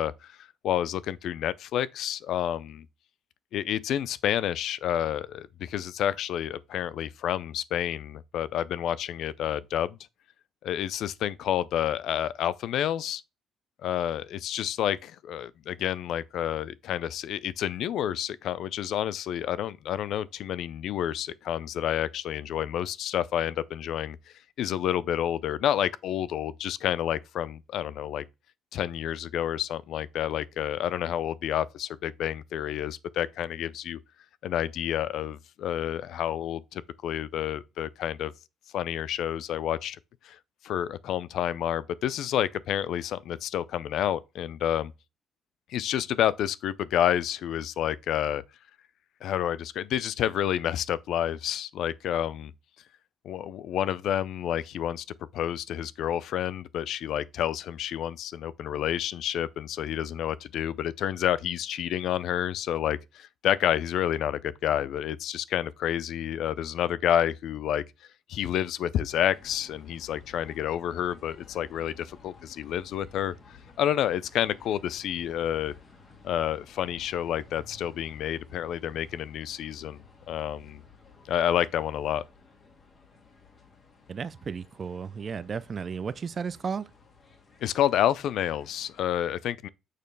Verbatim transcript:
uh, while I was looking through Netflix. Um, it, it's in Spanish uh, because it's actually apparently from Spain, but I've been watching it uh, dubbed. Uh, It's this thing called uh, uh, Alpha Males. Uh, it's just like uh, again, like uh, kind of. It's a newer sitcom, which is honestly, I don't, I don't know too many newer sitcoms that I actually enjoy. Most stuff I end up enjoying is a little bit older, not like old, old, just kind of like from I don't know, like ten years ago or something like that. Like uh, I don't know how old The Office or Big Bang Theory is, but that kind of gives you an idea of uh, how old typically the the kind of funnier shows I watched for a calm time are. But this is like apparently something that's still coming out, and um, it's just about this group of guys who is like, uh, how do I describe? They just have really messed up lives. Like, um, w- one of them, like, he wants to propose to his girlfriend, but she like tells him she wants an open relationship, and so he doesn't know what to do. But it turns out he's cheating on her. So like that guy, he's really not a good guy. But it's just kind of crazy. Uh, there's another guy who like he lives with his ex, and he's like trying to get over her, but it's like really difficult because he lives with her. I don't know. It's kind of cool to see uh, uh, funny show like that still being made. Apparently, they're making a new season. Um, I, I like that one a lot. Yeah, that's pretty cool. Yeah, definitely. What you said is called? It's called Alpha Males. Uh, I think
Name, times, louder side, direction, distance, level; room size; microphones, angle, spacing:
voice 1, 0.0-2.9 3.5-10.0 10.6-13.2 13.8-24.2 24.6-28.2 28.7-34.0 34.4-38.3 38.7-40.0 40.2-44.9 45.7-48.4 49.2-52.5 53.2-55.0 55.3-67.8 68.3-73.3 73.8-75.7 76.2-80.8 81.3-82.2 87.6-89.7, left 10 dB, 70° left, 0.4 m, -29 dB
sound 1, 69.1-89.0, left 4 dB, 30° left, 1.8 m, -55 dB
voice 2, 84.1-86.9, right 6 dB, 35° right, 0.4 m, -34 dB
6.6 x 3.0 x 5.3 m
cardioid pair, 140°, 0 cm